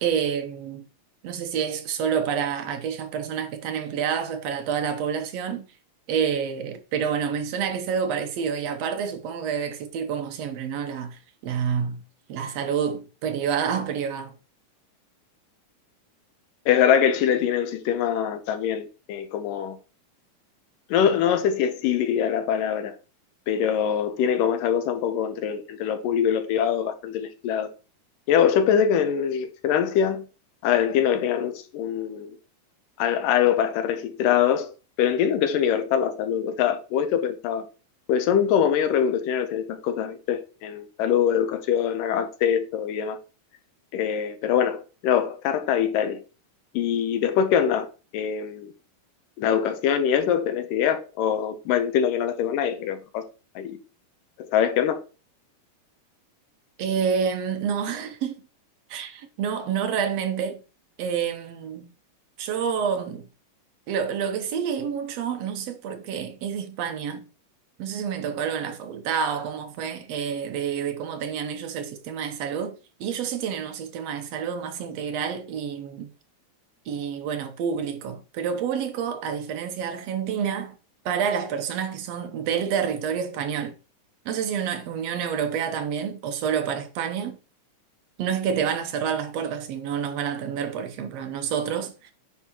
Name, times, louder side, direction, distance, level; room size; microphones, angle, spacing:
voice 1, 0.0-0.9 1.2-5.7 6.1-12.0 12.3-14.3 56.8-58.4 58.9-60.6 61.0-61.9 62.4-63.3 63.9-67.3 67.8-72.7 73.0-76.1 76.8-80.7 81.0-83.7 84.2-87.4 88.2-92.1, right 7 dB, 70° right, 1.7 m, -28 dB
voice 2, 16.7-19.8 20.9-23.0 23.5-27.7 28.3-30.3 30.6-32.4 33.0-37.7 38.1-43.2 43.9-46.2 46.7-47.9 48.1-48.7 49.4-53.3 53.6-53.8 54.5-55.0, left 8 dB, 90° left, 2.5 m, -23 dB
9.7 x 4.1 x 2.9 m
omnidirectional pair, 3.7 m